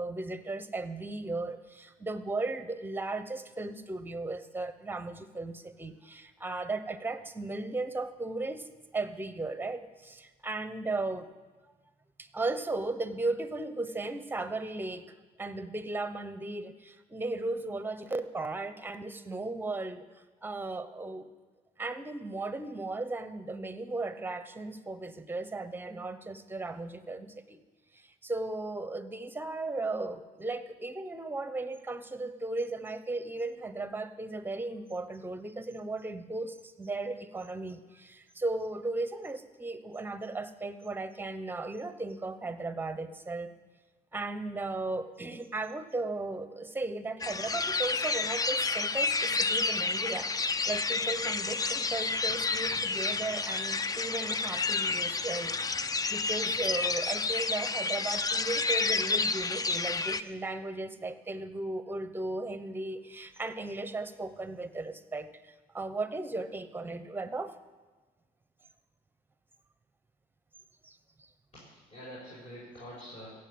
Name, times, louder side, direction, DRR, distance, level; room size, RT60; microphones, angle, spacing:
voice 1, 0.0-8.7 8.9-11.3 11.6-11.7 12.2-20.1 20.4-21.3 21.8-27.6 27.9-43.5 44.1-55.5 56.1-67.5 70.8-71.3, right 2 dB, 10° right, 11 dB, 0.9 m, -36 dB
sound 1, 47.2-60.2, left 4 dB, 20° left, 0.5 m, -30 dB
voice 2, 71.5-73.3, equal, 40° left, -7 dB, 5.9 m, -46 dB
15.5 x 7.8 x 8.7 m, 1.3 s
cardioid pair, 110°, 17 cm